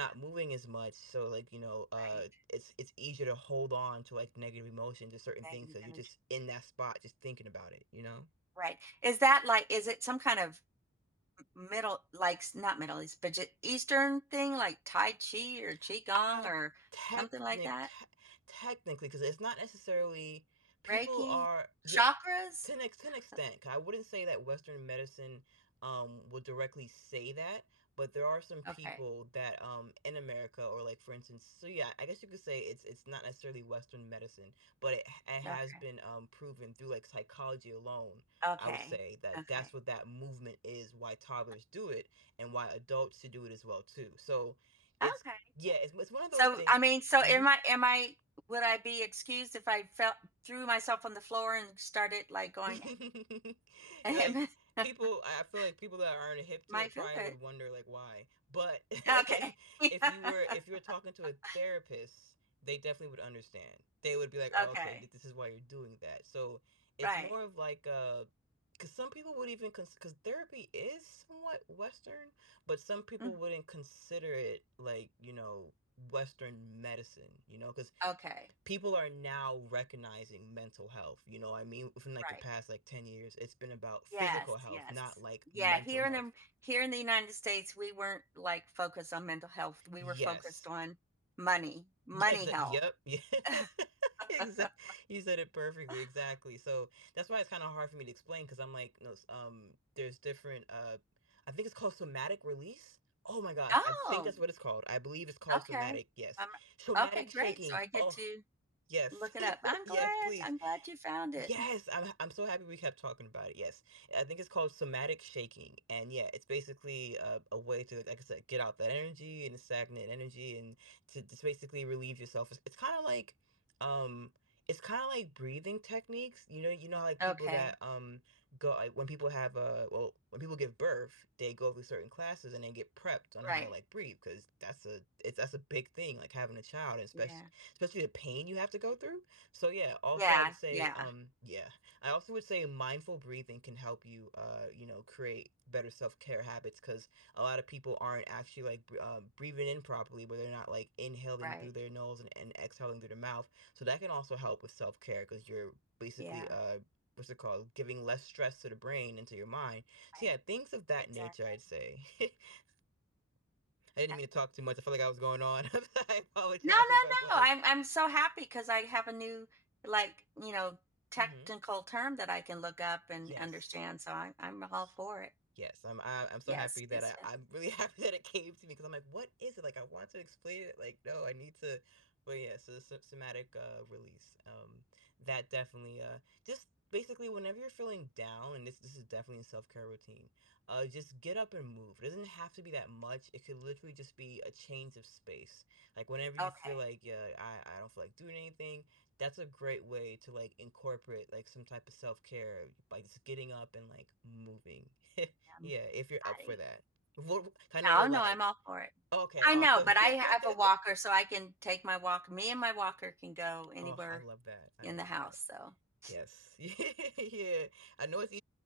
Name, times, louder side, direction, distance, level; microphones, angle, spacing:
voice 1, 0.0-8.3 15.8-16.6 16.9-20.4 20.8-22.0 22.6-25.4 25.8-27.6 28.0-38.2 38.6-44.5 45.0-45.1 45.6-46.7 47.2-47.4 52.7-54.4 54.8-59.4 59.9-62.3 62.6-66.6 67.0-68.3 68.8-75.7 76.0-77.9 78.7-86.2 90.0-90.7 92.1-101.0 101.5-103.0 103.2-108.2 108.9-110.9 111.4-123.3 123.8-124.3 124.7-128.2 128.6-156.9 157.2-162.6 164.0-167.4 171.2-171.5 173.3-173.8 174.8-174.9 175.6-182.0 182.3-184.8 185.2-186.6 186.9-190.3 190.7-198.8 199.2-204.9 205.2-205.3 205.6-206.8 207.2-208.4 209.1-210.6 213.8-215.3 216.1-218.4, right 3 dB, 85° right, 7.0 m, -40 dB
voice 2, 8.6-10.6 11.6-16.7 17.2-17.9 20.9-21.3 21.9-22.6 28.8-29.0 35.5-35.6 38.4-38.8 39.3-39.4 45.0-45.2 46.4-48.1 48.5-50.2 50.4-52.8 54.0-54.5 55.6-55.7 56.7-57.3 59.1-59.5 59.8-60.3 61.4-61.6 64.5-65.0 67.0-67.3 73.2-73.3 78.0-78.5 82.2-82.4 84.1-84.4 84.7-84.8 85.6-86.3 86.6-90.2 90.7-90.9 91.4-91.8 92.1-92.7 93.4-93.6 95.9-96.0 103.7-104.2 105.5-105.9 106.4-106.6 106.9-107.1 107.4-107.9 108.2-108.3 109.4-111.5 127.2-127.6 133.4-133.7 140.2-140.9 151.4-151.6 156.2-156.4 166.6-169.5 169.8-170.8 171.1-175.3 176.5-176.7 196.4-196.5 206.2-206.4 207.8-208.9 209.4-214.2 214.8-215.7 216.0-216.1, right 2 dB, 15° right, 1.1 m, -33 dB
head